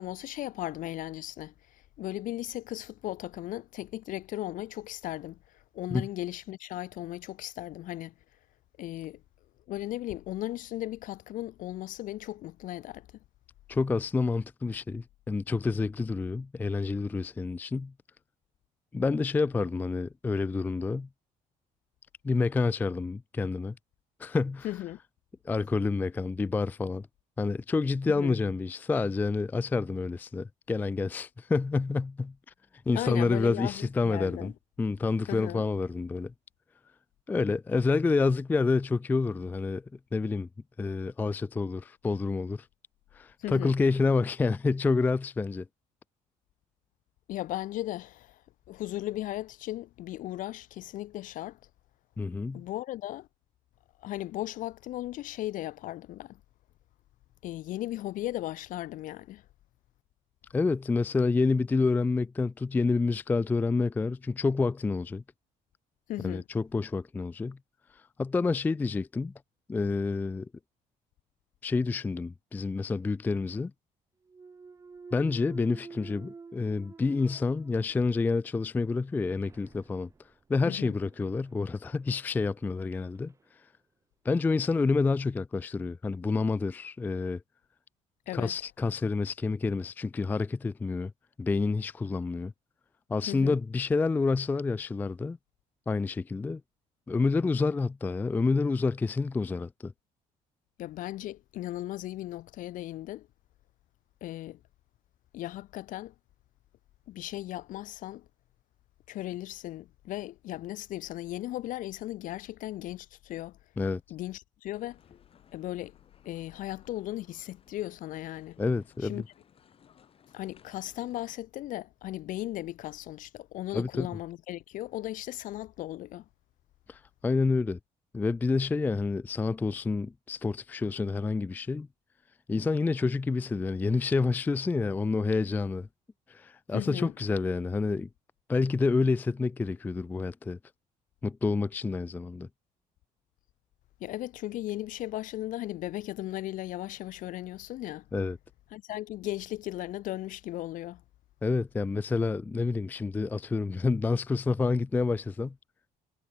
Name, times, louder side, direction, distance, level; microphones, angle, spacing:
voice 1, 0.0-8.1 8.8-9.2 9.7-13.1 24.6-25.0 28.1-28.4 33.0-34.5 35.3-35.6 43.4-43.7 47.3-48.4 48.7-51.6 52.5-53.3 54.0-56.4 57.4-59.4 66.1-66.4 80.7-80.9 88.3-88.5 93.3-93.6 100.8-103.3 104.2-104.6 105.3-106.1 107.1-108.3 109.1-113.6 114.1-115.0 115.5-116.0 116.3-118.6 119.0-119.2 120.3-126.3 136.7-137.1 144.0-148.1 148.7-151.0, left 15 dB, 65° left, 1.8 m, -37 dB
voice 2, 13.7-17.9 18.9-21.1 22.2-23.8 24.2-24.7 25.4-27.1 27.4-32.3 32.9-34.5 34.8-36.3 37.3-39.8 40.1-40.5 40.8-42.7 43.1-45.7 52.2-52.6 60.5-65.2 66.2-67.6 68.2-69.3 69.7-70.5 71.6-73.7 75.1-80.1 80.5-83.3 84.2-87.4 88.3-91.1 91.4-92.5 93.1-95.4 95.9-96.6 97.1-99.9 113.8-114.0 118.6-119.2 123.7-124.1 126.9-127.8 128.1-131.9 132.5-135.9 136.3-138.1 138.5-140.6 141.2-142.5 148.1-148.4 151.4-155.5, left 4 dB, 10° left, 0.3 m, -28 dB
Thump thud, 74.3-78.3 78.8-83.4, right 4 dB, 20° right, 1.3 m, -51 dB
sound 1, 114.7-121.4, left 8 dB, 40° left, 5.0 m, -61 dB
cardioid pair, 135°, 15 cm